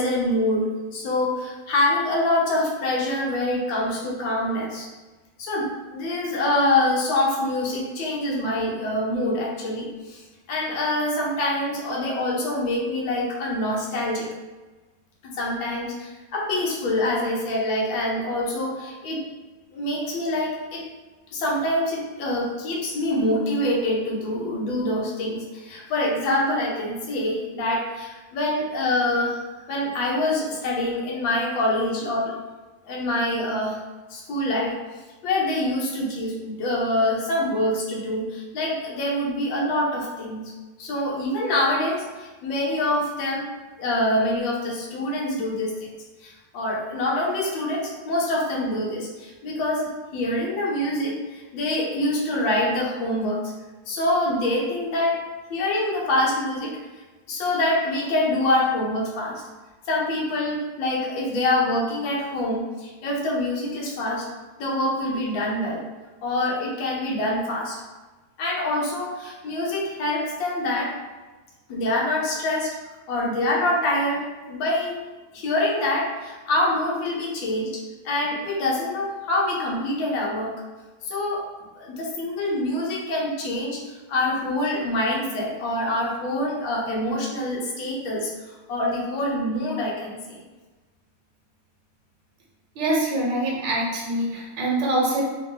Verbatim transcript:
present mood. So having a lot of pressure when it comes to calmness. So this uh, soft music changes my uh, mood actually, and uh, sometimes uh, they also make me like a nostalgic, sometimes a peaceful as I said, like, and also it makes me like it, sometimes it uh, keeps me motivated to do, do those things. For example, I can say that when uh, when I was studying in my college or in my uh, school life, where they used to give uh, some works to do, like there would be a lot of things. So even nowadays, many of them, uh, many of the students do these things, or not only students, most of them do this, because hearing the music, they used to write the homeworks. So they think that hearing the fast music, so that we can do our homework fast. Some people, like if they are working at home, if the music is fast, the work will be done well, or it can be done fast. And also music helps them that they are not stressed or they are not tired. By hearing that, our mood will be changed and we doesn't know how we completed our work. So the single music can change our whole mindset or our whole uh, emotional status or the whole mood, I can say. Yes, you're right, actually. And the opposite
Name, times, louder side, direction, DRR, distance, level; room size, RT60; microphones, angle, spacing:
voice 1, 0.0-4.9 5.4-14.3 15.2-19.2 19.7-20.9 21.3-32.4 32.8-33.8 34.1-34.8 35.2-40.5 40.8-43.5 43.8-45.9 46.2-53.5 53.9-55.2 55.5-56.7 57.3-59.4 59.9-64.3 64.6-65.8 66.2-67.8 68.4-71.0 71.7-72.7 73.1-75.0 75.3-80.6 81.0-81.5 81.8-90.4, left 1 dB, 75° left, -2 dB, 1.5 m, -25 dB
voice 2, 92.8-95.2, right 1 dB, 70° right, -3 dB, 1.4 m, -24 dB
4.1 x 2.4 x 3.7 m, 1.2 s
omnidirectional pair, 2.2 m